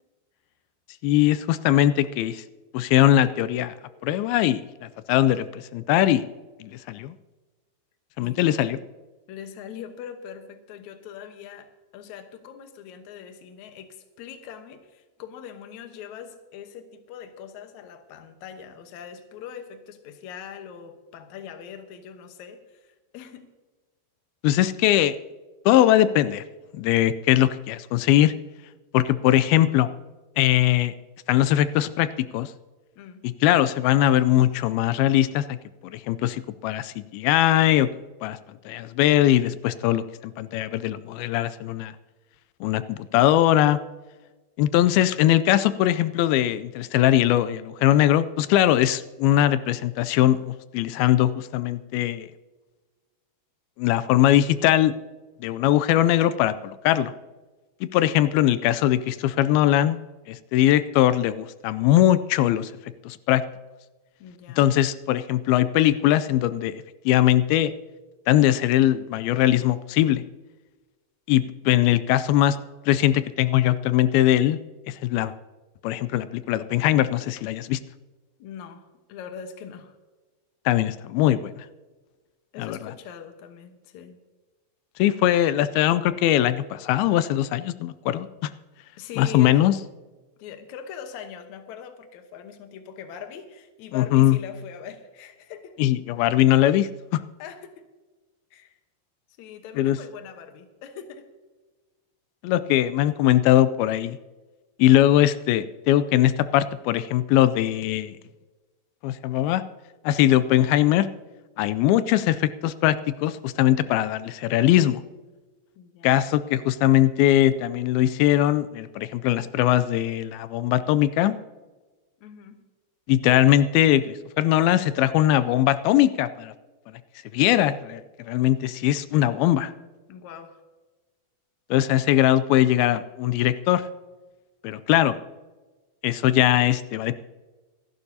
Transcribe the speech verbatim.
Sí, es justamente que is pusieron la teoría a prueba y la trataron de representar y y les salió. Realmente les salió. Le salió, pero perfecto. Yo todavía, o sea, tú como estudiante de cine, explícame cómo demonios llevas ese tipo de cosas a la pantalla. O sea, ¿es puro efecto especial o pantalla verde? Yo no sé. Pues es que todo va a depender de qué es lo que quieras conseguir, porque, por ejemplo, eh, están los efectos prácticos Mm, y claro, se van a ver mucho más realistas a que, por ejemplo, si ocuparas C G I o que ocuparas pantallas verde y después todo lo que está en pantalla verde lo modelaras en una una computadora. Entonces, en el caso, por ejemplo, de Interestelar y el, y el agujero negro, pues claro, es una representación utilizando justamente la forma digital de un agujero negro para colocarlo. Y por ejemplo, en el caso de Christopher Nolan, este director le gusta mucho los efectos prácticos. ya. Entonces, por ejemplo, hay películas en donde efectivamente tratan de hacer el mayor realismo posible. Y en el caso más reciente que tengo yo actualmente de él es el la, por ejemplo, la película de Oppenheimer, no sé si la hayas visto. No, la verdad es que no. También está muy buena, la Eso he verdad. escuchado también, sí. Sí, fue, la estrenaron creo que el año pasado o hace dos años, no me acuerdo, más o Sí, menos. ya- creo que dos años, me acuerdo porque fue al mismo tiempo que Barbie y Barbie sí Ujú. la fui a ver. Y yo Barbie no la he visto, Sí, también pero es muy es buena Barbie. lo que me han comentado por ahí. Y luego, este, tengo que en esta parte, por ejemplo, de, ¿cómo se llamaba? Así de Oppenheimer, hay muchos efectos prácticos justamente para darle ese realismo. Ya. Caso que justamente también lo hicieron, eh, por ejemplo, en las pruebas de la bomba atómica. Ujú. Literalmente, Christopher Nolan se trajo una bomba atómica para, para que se viera que, que realmente sí es una bomba. Guau. Entonces, a ese grado puede llegar un director. Pero claro, eso ya este, va a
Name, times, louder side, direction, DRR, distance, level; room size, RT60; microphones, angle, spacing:
voice 1, 1.0-2.4 2.7-3.7 4.0-6.3 6.6-7.2 8.2-8.8 24.4-25.2 25.7-26.4 26.7-28.3 28.9-29.9 30.4-30.9 31.3-32.1 32.3-32.5 33.2-35.6 35.8-37.9 38.2-38.4 38.7-41.9 42.6-43.8 44.6-52.3 53.8-54.9 55.4-57.1 57.9-60.0 60.3-62.7 63.1-63.4 64.6-67.7 68.3-70.2 71.3-72.6 72.9-74.6 74.9-75.3 75.8-77.8 80.7-81.5 82.6-82.8 85.0-88.5 89.2-89.7 93.9-94.4 95.8-97.2 99.8-100.0 102.4-104.2 104.8-108.2 109.0-109.6 110.0-111.1 111.6-115.0 116.0-121.4 123.1-126.5 127.3-129.7 131.7-133.8 134.6-135.2 136.0-137.1, left 13 dB, 85° left, 14 dB, 2.4 m, -21 dB
voice 2, 8.2-8.5 9.3-23.5 33.0-33.2 64.2-64.7 78.4-80.0 82.5-84.2 89.0-89.6 90.4-95.9 97.4-97.9 98.5-98.8 99.4-101.3 115.8-116.3 122.2-122.6 130.1-130.6, left 8 dB, 65° left, 7 dB, 2.1 m, -41 dB
26.5 x 11.5 x 2.8 m, 1.2 s
omnidirectional pair, 4.3 m